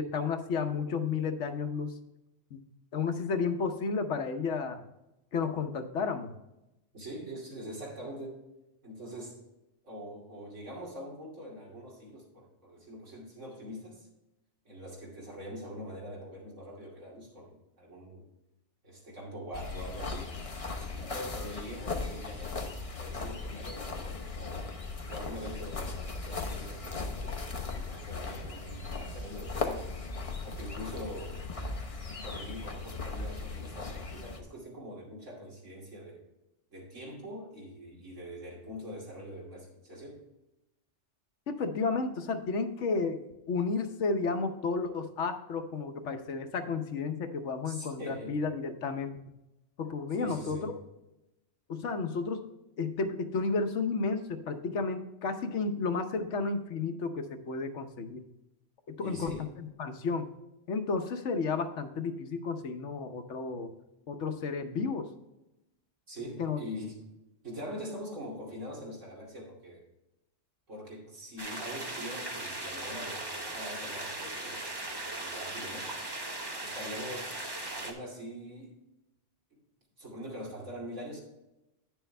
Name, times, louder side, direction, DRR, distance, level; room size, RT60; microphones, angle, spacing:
voice 1, 0.0-2.0 2.5-2.6 2.9-4.8 5.3-6.3 41.5-43.2 43.5-49.2 49.8-50.7 51.7-52.4 52.8-58.2 59.0-60.3 60.7-63.7 64.1-65.1 66.4-66.6, left 4 dB, 75° left, 7 dB, 1.2 m, -32 dB
voice 2, 6.9-8.4 8.8-9.4 9.8-14.1 14.6-18.3 18.8-20.3 20.9-22.7 23.0-24.7 25.1-29.9 30.4-31.4 32.2-36.2 36.7-40.2 47.6-48.4 50.1-50.7 59.0-59.5 66.1-67.0 67.4-69.8 70.7-75.9 76.6-78.8 80.0-81.2, equal, 90° right, -3 dB, 3.0 m, -43 dB
sound 1, 19.5-34.4, left 3 dB, 30° left, 0.9 m, -38 dB
sound 2, 71.4-77.9, right 2 dB, 20° right, 1.0 m, -38 dB
9.9 x 6.8 x 3.3 m, 0.93 s
omnidirectional pair, 1.2 m